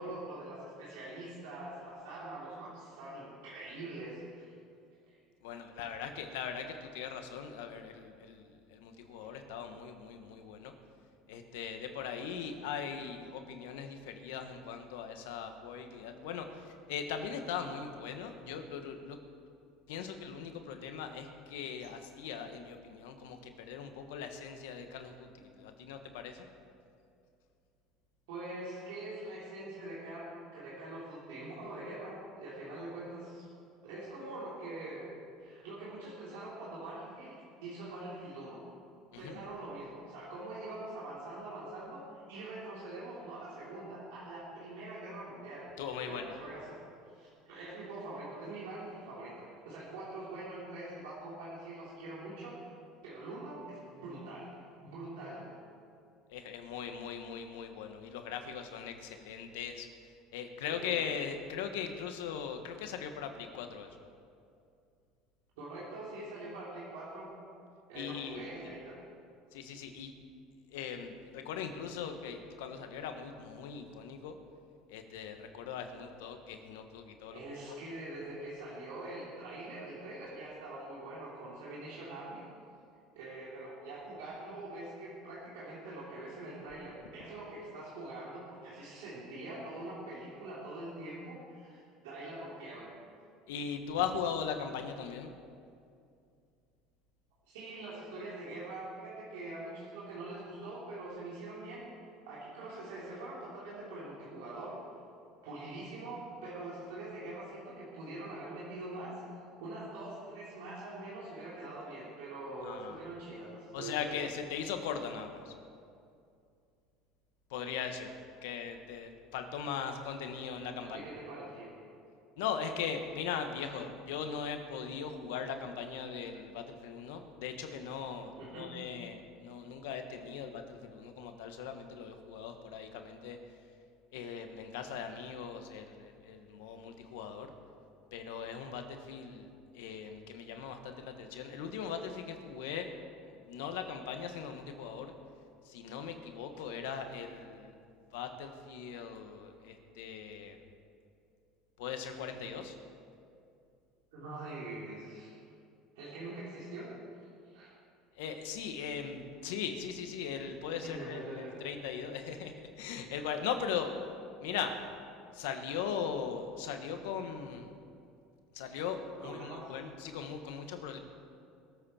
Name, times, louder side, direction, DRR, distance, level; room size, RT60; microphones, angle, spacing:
voice 1, 0.0-4.5 9.2-9.3 28.3-33.5 33.8-35.1 35.4-38.6 39.2-45.7 46.0-46.8 47.1-52.6 53.0-55.5 60.6-61.0 65.6-67.3 67.9-69.0 77.3-82.5 83.1-92.9 97.5-101.9 102.3-104.8 105.4-109.2 109.6-114.2 120.8-121.7 128.3-128.8 154.1-155.3 155.9-156.9 157.4-157.7 160.8-161.6 169.2-169.7, right 2 dB, 85° right, -7 dB, 3.2 m, -44 dB
voice 2, 5.4-10.7 11.3-19.2 19.9-26.5 39.1-39.4 45.8-46.4 56.3-59.9 60.3-63.9 67.9-68.7 69.5-70.1 70.7-74.4 74.9-77.4 93.5-95.3 112.6-113.0 113.7-115.5 117.5-118.1 118.4-121.0 122.4-133.4 134.1-137.5 138.1-142.9 143.3-145.1 145.6-147.7 148.1-150.6 151.8-152.7 158.2-163.9 164.4-164.7 165.3-167.7 168.5-171.0, left 7 dB, 85° left, 6 dB, 1.3 m, -39 dB
23.0 x 8.2 x 4.4 m, 2.4 s
supercardioid pair, 100°, 0 cm